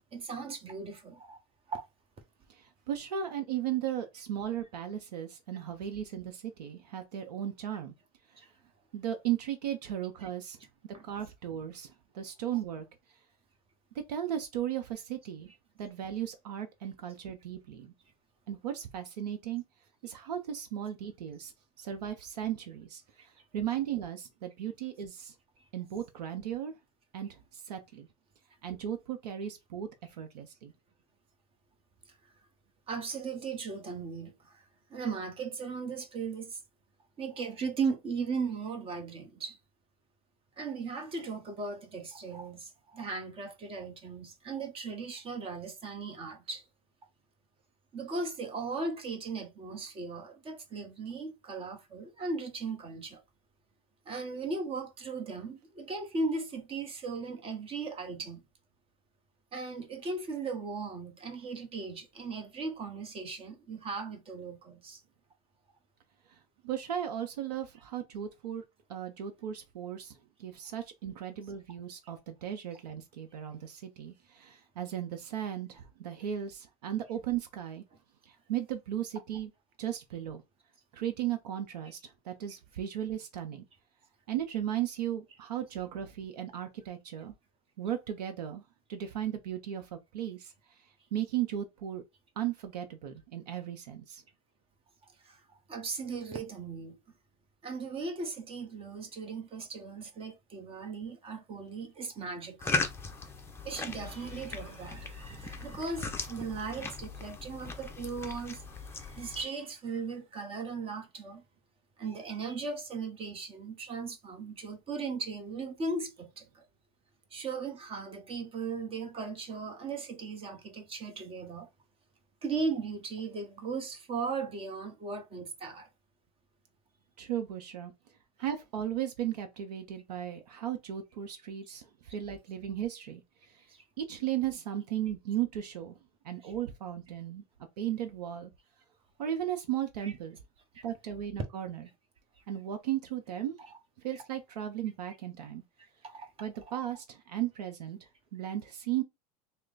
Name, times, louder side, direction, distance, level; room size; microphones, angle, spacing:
voice 1, 0.1-1.4 1.7-1.8 10.2-10.3 10.9-11.0 12.5-12.6 32.9-34.6 34.9-36.6 37.2-39.6 40.6-46.6 47.9-53.2 54.1-58.4 59.5-65.0 95.2-95.4 95.7-97.0 97.6-102.8 103.6-111.4 112.0-116.6 117.3-121.7 122.4-125.9 128.4-128.5 133.7-133.8 136.4-136.5 140.0-140.2 143.6-143.7 144.1-144.2 146.0-146.3 146.6-146.8, right 4 dB, 25° right, 0.9 m, -37 dB
voice 2, 2.5-7.9 8.9-10.6 11.0-12.9 13.9-15.5 15.8-17.9 18.5-19.6 20.0-21.5 21.8-23.0 23.5-25.3 25.7-26.7 27.1-28.1 28.6-30.7 66.3-66.4 66.6-68.6 68.9-77.8 78.3-79.5 79.8-80.4 80.9-83.6 84.3-87.3 87.8-88.6 88.9-90.5 91.1-92.0 92.4-94.2 105.3-105.4 127.2-127.9 128.4-133.7 134.0-136.0 136.2-137.4 137.8-138.5 139.2-140.4 140.8-141.9 142.5-143.6 144.0-145.6 146.4-148.0 148.3-149.0, right 11 dB, 80° right, 0.7 m, -36 dB
sound 1, 102.6-109.4, left 3 dB, 10° left, 0.6 m, -38 dB
3.0 x 2.1 x 3.9 m
hypercardioid pair, 105°, 21 cm